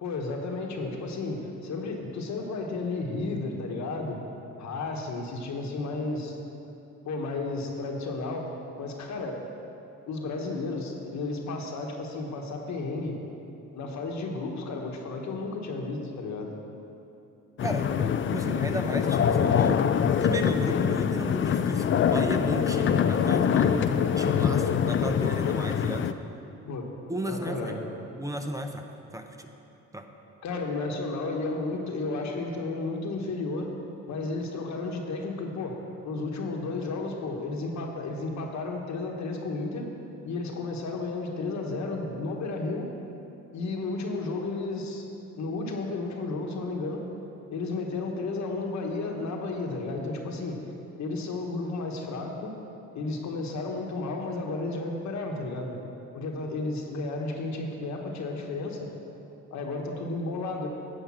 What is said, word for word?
Pô, exatamente, meu. Tipo assim, sempre, tu sempre vai ter ali River, tá ligado? Racing, esses times assim mais, pô, mais tradicional. Mas, cara, os brasileiros, eles passar, tipo assim, passar perrengue na fase de grupos, cara, eu vou te falar que eu nunca tinha visto, tá ligado? Cara, tipo assim, ainda mais time de São Paulo. Eu também meu grupo muito, muito difícil. O Bahia é bem time, né? Time massa, na casa dele ainda mais, tá ligado? Pô, O pra Nacional é fraco. caralho. O Nacional é fraco. Fraco, time. Fraco. Cara, o Nacional, ele é muito, eu acho ele também muito inferior, mas eles trocaram de técnico e, pô, nos últimos dois jogos, pô, eles, empata, eles empataram três a três com o Inter e eles começaram ganhando de três a zero no Beira-Rio e no último jogo eles, no último ou penúltimo jogo, se eu não me engano, eles meteram três a um no Bahia, na Bahia, tá ligado? Então, tipo assim, eles são o grupo mais fraco, eles começaram muito mal, mas agora eles já recuperaram, tá ligado? Porque tá- eles ganharam de quem tinha que ganhar pra tirar a diferença, aí agora tá tudo embolado.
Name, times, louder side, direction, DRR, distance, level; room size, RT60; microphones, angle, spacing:
voice 1, 0.0-4.2 4.6-6.4 7.0-8.5 8.8-9.4 10.1-13.2 13.7-16.5 26.6-26.9 27.3-27.8 30.4-33.7 34.1-35.8 36.0-39.9 40.2-42.9 43.5-45.1 45.4-47.1 47.5-50.6 51.0-52.6 52.9-55.8 56.1-58.9 59.5-60.7, left 3 dB, 65° left, 1 dB, 1.3 m, -33 dB
sound 1, 17.6-26.1, left 8 dB, 40° left, 0.4 m, -24 dB
voice 2, 17.6-19.8 20.2-26.1 27.1-27.8 28.2-28.9 29.1-29.5 29.9-30.1, right 1 dB, 10° right, 5 dB, 0.8 m, -34 dB
10.5 x 5.1 x 7.4 m, 2.8 s
cardioid pair, 90°, 30 cm